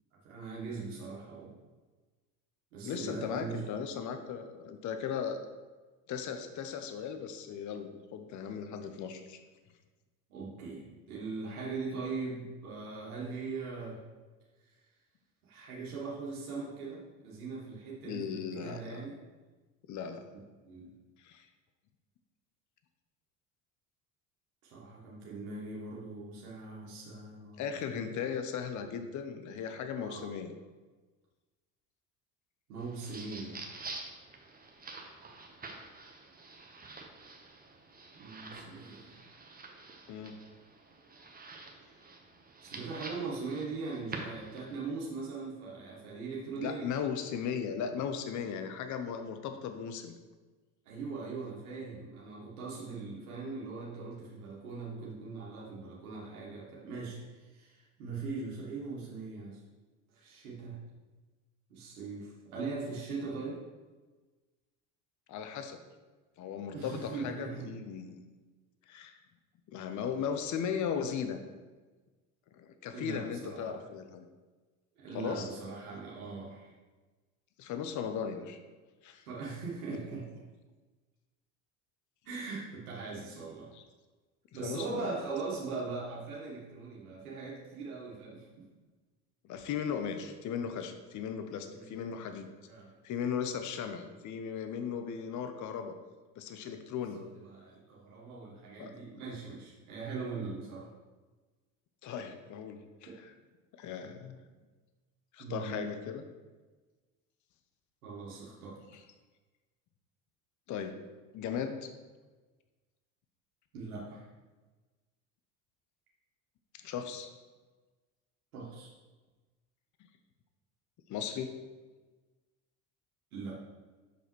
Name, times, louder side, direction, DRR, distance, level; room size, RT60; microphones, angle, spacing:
voice 1, 0.1-1.6 2.7-3.6 10.3-14.0 14.6-14.8 15.5-19.2 20.6-20.9 24.6-28.0 30.0-30.3 32.7-33.7 38.1-39.2 42.6-46.9 50.8-59.6 60.1-60.8 61.7-63.6 66.7-67.7 72.9-73.8 75.0-76.7 79.2-80.2 82.2-83.7 84.5-88.7 91.7-92.1 92.7-92.9 96.8-100.9 103.1-103.2 105.4-105.8 108.0-108.8 113.7-114.3 118.5-118.9 123.3-123.6, right 4 dB, 85° right, -5 dB, 1.3 m, -40 dB
voice 2, 2.8-5.4 6.1-9.4 18.0-19.0 19.9-20.2 21.2-21.5 27.6-30.5 40.1-40.3 46.6-50.2 65.3-65.8 66.4-68.2 68.9-69.2 69.7-71.4 72.5-74.3 75.1-75.5 77.6-78.6 79.0-79.2 83.7-83.8 84.6-85.1 89.4-92.5 93.0-95.9 96.4-97.2 98.8-98.9 102.0-103.3 103.8-104.4 105.3-106.2 110.7-110.9 111.3-111.9 116.8-117.3 121.1-121.5, left 7 dB, 45° left, 7 dB, 0.7 m, -37 dB
sound 1, 32.8-44.8, right 3 dB, 20° right, 1.0 m, -48 dB
6.4 x 5.5 x 3.1 m, 1.3 s
hypercardioid pair, 70°, 43 cm